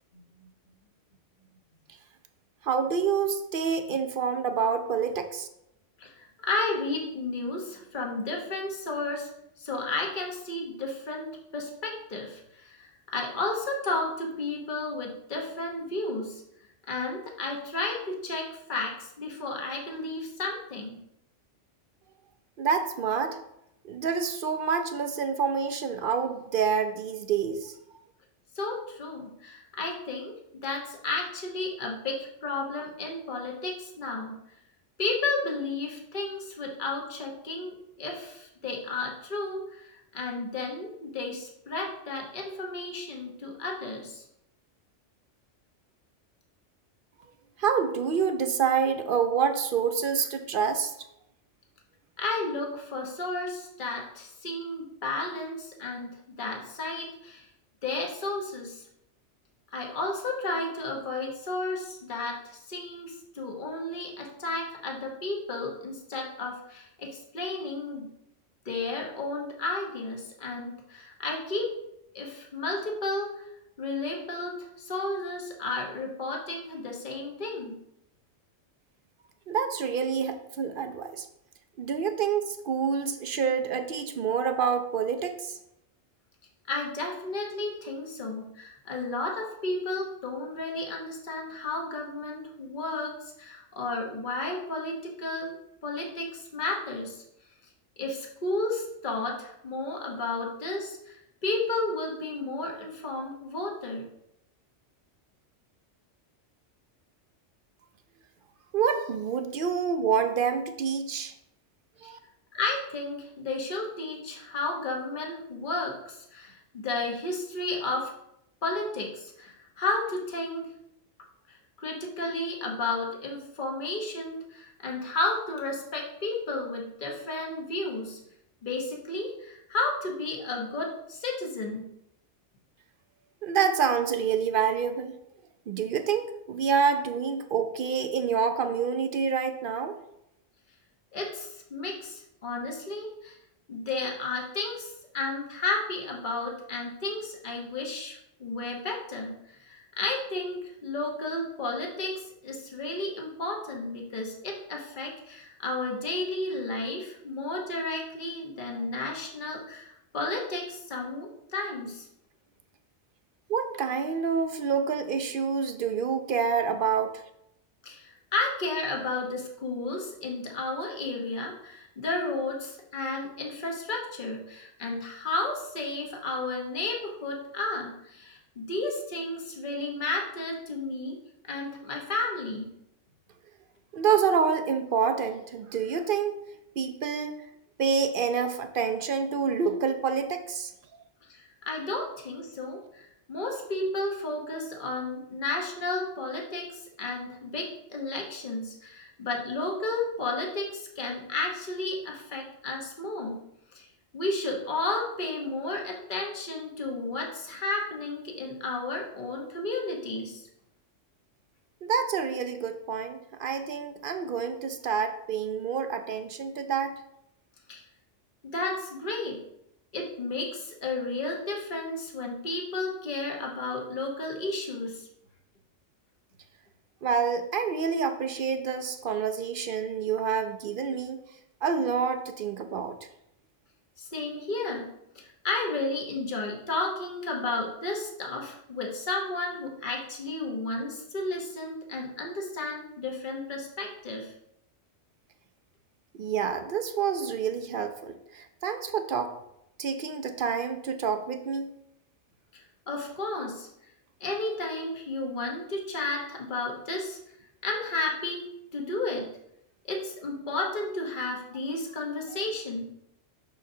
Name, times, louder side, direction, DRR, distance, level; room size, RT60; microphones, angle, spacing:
voice 1, 0.1-0.5 6.0-9.3 9.6-16.4 16.9-21.0 28.5-30.3 30.6-34.3 35.0-44.2 52.2-56.1 56.4-57.5 57.8-58.8 59.7-68.1 68.6-71.7 72.1-73.4 73.8-77.7 86.7-95.6 95.8-97.2 98.0-104.1 112.5-118.1 118.6-120.7 121.5-128.2 128.6-131.8 141.1-143.4 143.7-162.0 167.8-181.2 181.5-182.7 191.3-203.4 203.7-203.9 204.1-210.4 217.7-217.8 218.5-219.4 219.9-225.1 234.0-234.9 235.1-244.3 252.5-253.7 254.2-257.2 257.6-258.4 258.7-259.3 259.9-262.9, left 2 dB, 45° left, 0 dB, 1.2 m, -33 dB
voice 2, 2.6-5.5 22.6-23.4 23.8-27.7 47.6-50.9 79.5-81.3 81.8-85.6 108.7-111.3 112.0-112.2 133.4-135.1 135.7-140.0 163.5-167.2 183.9-186.4 186.8-187.5 187.8-190.7 211.8-216.9 227.0-231.2 231.6-233.0 246.2-249.3 249.8-251.7 262.3-262.4, right 6 dB, 60° right, 8 dB, 0.6 m, -27 dB
6.5 x 6.3 x 2.7 m, 0.80 s
omnidirectional pair, 1.2 m